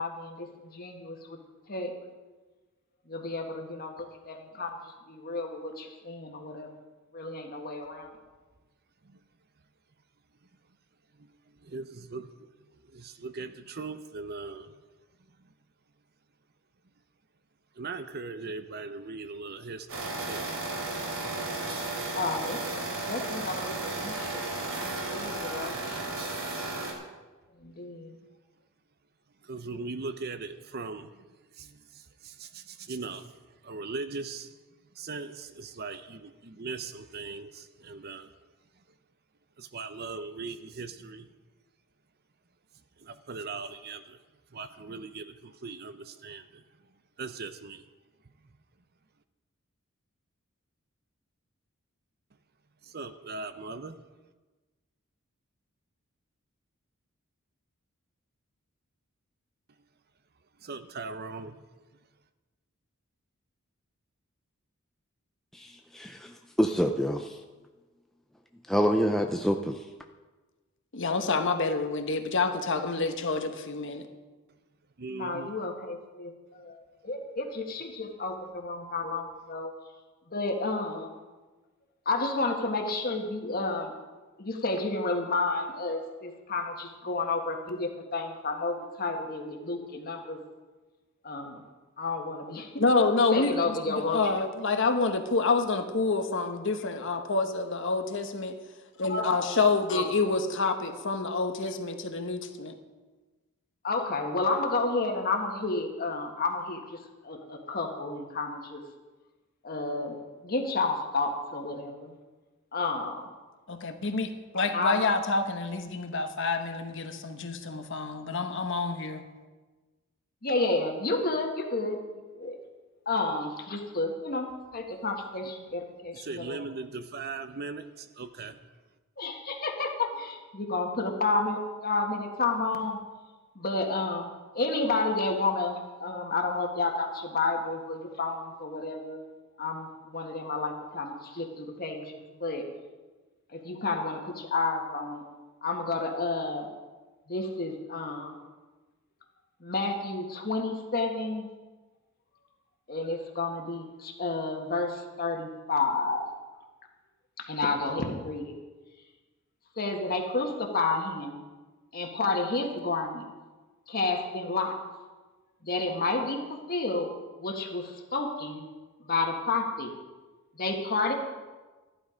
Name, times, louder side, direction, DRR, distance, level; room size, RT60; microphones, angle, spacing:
voice 1, 0.0-1.4 1.7-1.9 3.1-6.7 7.1-8.1 22.1-24.5 24.7-26.2 27.6-28.2 75.1-79.7 80.3-81.1 82.0-83.9 84.4-90.4 91.2-91.6 92.0-92.8 93.3-94.2 99.1-99.5 99.9-100.0 103.8-107.0 107.2-108.8 109.6-110.1 110.4-112.1 112.7-113.3 114.7-115.1 120.4-122.0 122.3-122.6 123.0-126.6 129.2-133.0 133.5-134.3 134.5-139.2 139.6-142.6 143.5-145.2 145.6-146.7 147.3-148.3 149.6-151.5 152.9-156.2 157.4-158.5 159.8-161.4 161.9-163.2 163.9-164.8 165.6-166.4 166.7-167.1 167.4-168.6 169.0-169.9 170.6-171.1, left 3 dB, 45° left, 3 dB, 1.7 m, -31 dB
voice 2, 11.6-12.5 12.8-14.8 15.4-15.5 17.8-20.6 29.4-31.2 31.6-33.3 33.6-34.6 35.0-38.3 39.6-41.3 43.0-44.2 44.5-46.6 47.2-47.8 52.8-54.0 60.6-61.6 75.0-75.6 126.1-128.6, right 3 dB, 50° right, 11 dB, 0.7 m, -39 dB
sound 1, 19.9-26.9, right 2 dB, 65° right, 3.2 m, -34 dB
voice 3, 65.5-67.4 68.7-69.8, equal, ahead, 3 dB, 0.5 m, -27 dB
voice 4, 70.9-74.1 92.8-98.5 99.0-102.7 113.7-114.3 114.5-119.2, left 3 dB, 60° left, 6 dB, 1.2 m, -28 dB
14.0 x 11.5 x 5.1 m, 1.3 s
head